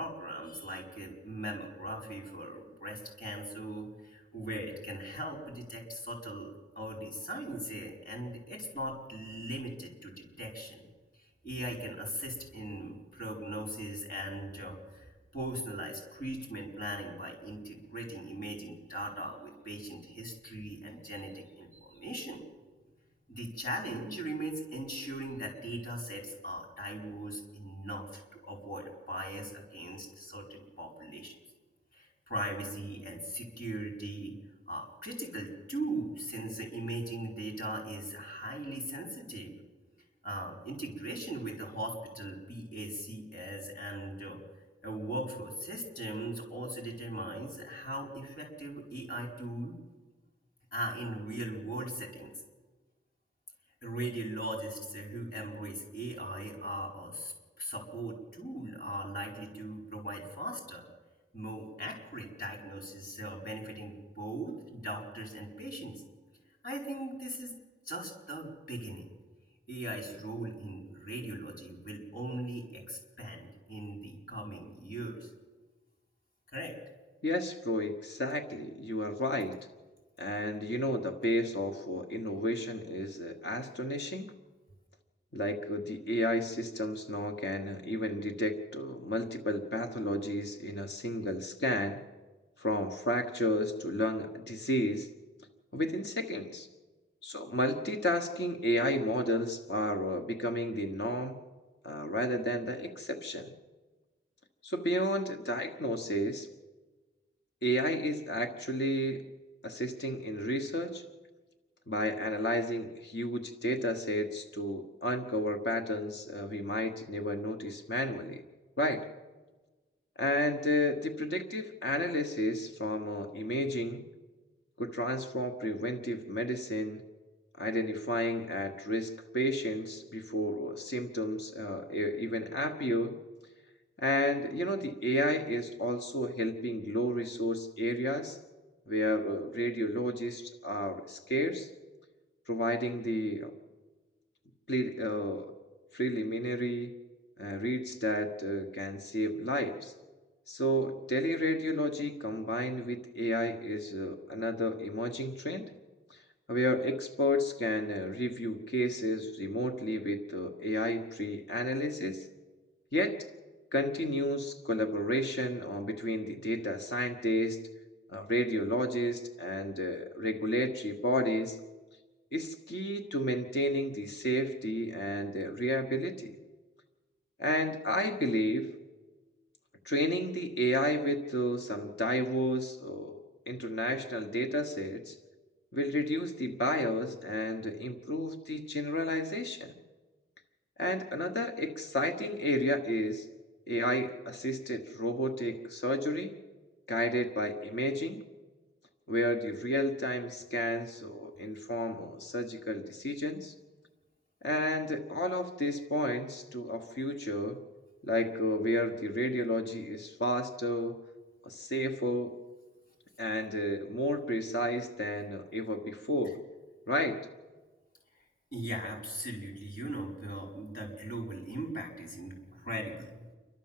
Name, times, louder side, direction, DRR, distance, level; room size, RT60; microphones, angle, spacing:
voice 1, 0.0-10.9 11.4-22.4 23.3-31.3 31.9-34.3 34.7-39.5 40.2-44.4 44.8-49.7 50.7-52.4 53.8-60.8 61.3-66.0 66.6-67.5 67.8-69.1 69.7-75.3 76.5-76.8 216.2-216.3 218.1-218.2 218.5-223.2, right 1 dB, 50° left, 1 dB, 4.8 m, -39 dB
voice 2, 77.2-79.6 80.2-84.3 85.3-92.0 92.6-95.1 95.7-96.7 97.2-101.4 101.8-103.5 104.6-106.5 107.6-109.2 109.6-111.0 111.9-118.4 118.8-119.0 120.2-124.0 124.8-127.0 127.6-133.1 134.0-138.4 138.9-141.7 142.5-143.5 144.7-145.5 145.9-146.9 147.4-149.9 150.5-155.7 156.1-156.2 156.5-162.3 162.9-163.2 163.7-167.6 168.1-171.6 172.3-176.4 177.4-178.7 179.8-183.2 183.5-185.2 185.7-189.7 190.8-193.3 193.7-196.3 196.9-198.2 199.1-203.5 204.4-207.6 208.0-211.0 211.4-212.3 213.2-216.4 216.9-217.2, equal, 75° left, 6 dB, 1.2 m, -32 dB
29.0 x 12.0 x 7.4 m, 1.3 s
head